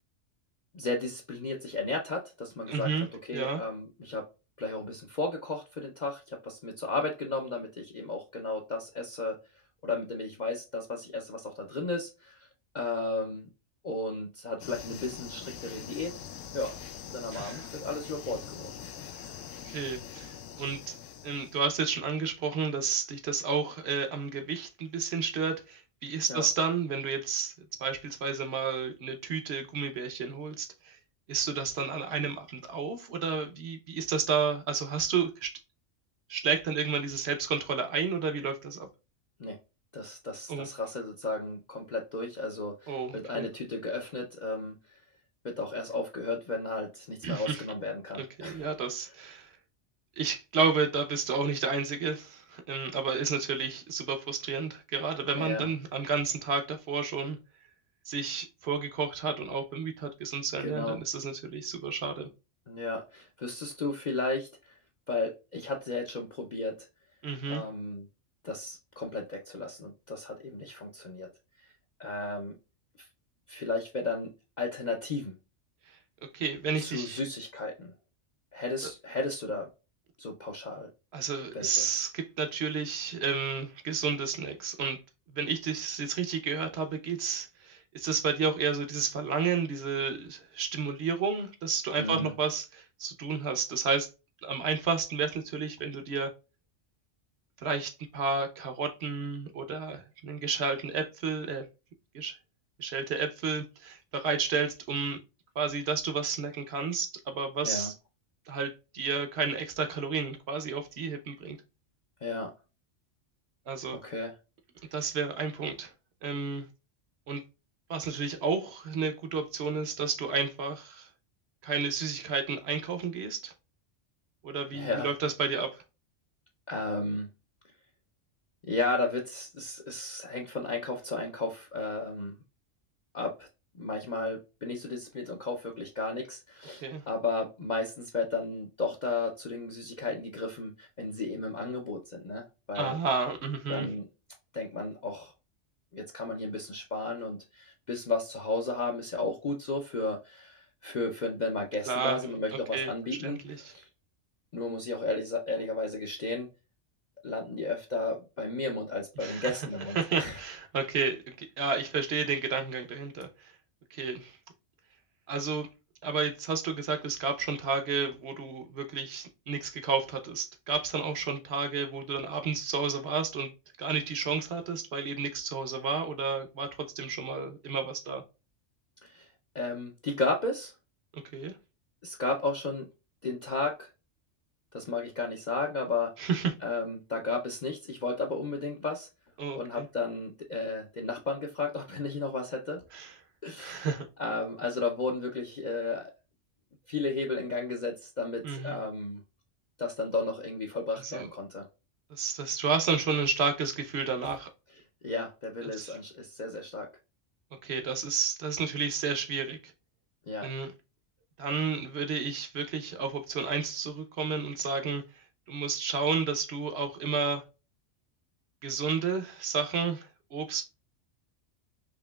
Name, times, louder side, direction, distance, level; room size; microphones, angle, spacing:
voice 1, 0.7-2.9 3.3-4.2 4.6-9.4 9.8-12.4 12.7-13.5 13.8-16.1 16.5-16.8 17.0-18.7 26.3-26.5 39.4-39.6 39.9-44.7 45.4-48.6 55.4-55.7 60.6-61.0 62.7-64.8 65.1-66.9 67.5-68.0 68.4-71.3 72.0-72.6 73.0-73.1 73.5-74.3 74.6-75.3 76.8-77.9 78.5-79.7 80.2-80.9 81.5-81.8 92.0-92.3 107.6-107.9 112.2-112.5 114.0-114.3 124.7-125.1 126.7-127.3 128.7-132.4 133.1-133.5 133.7-143.0 143.7-144.0 144.5-145.3 145.9-153.9 154.5-156.5 157.2-160.4 179.0-179.3 179.5-180.7 182.0-182.9 183.2-183.9 184.7-186.1 186.6-189.1 189.5-192.8 193.4-193.9 194.2-196.1 196.9-199.2 199.8-201.7 204.2-204.3 205.0-206.9 210.3-210.5, left 3 dB, 45° left, 0.6 m, -33 dB
voice 2, 2.7-3.1 3.3-3.6 17.3-17.7 19.1-19.3 19.6-21.0 21.2-31.0 31.3-35.5 36.3-38.9 40.5-40.7 42.9-43.5 47.2-47.6 48.2-49.5 50.2-57.4 58.1-62.3 67.2-67.6 75.9-76.0 76.3-77.2 78.8-78.9 81.1-85.0 85.3-94.1 94.4-96.3 97.6-101.7 102.1-102.4 102.8-105.2 105.6-107.9 108.5-111.6 113.7-114.0 114.9-115.9 116.2-116.7 117.3-117.4 117.9-121.1 121.6-123.5 124.4-125.8 136.8-137.0 142.7-143.9 151.9-152.2 152.7-153.7 159.2-159.5 159.9-163.3 163.9-164.4 165.3-165.7 166.0-173.5 173.8-178.2 181.1-181.5 186.2-186.5 189.4-189.9 192.9-193.1 193.6-194.0 198.4-198.8 201.0-201.3 202.1-204.5 205.6-206.0 207.5-209.6 210.4-210.7 211.4-215.0 215.5-217.4 218.6-220.6, right 5 dB, 60° right, 1.0 m, -31 dB
sound 1, 14.6-21.6, left 9 dB, 90° left, 0.9 m, -44 dB
5.0 x 2.9 x 2.2 m
omnidirectional pair, 1.3 m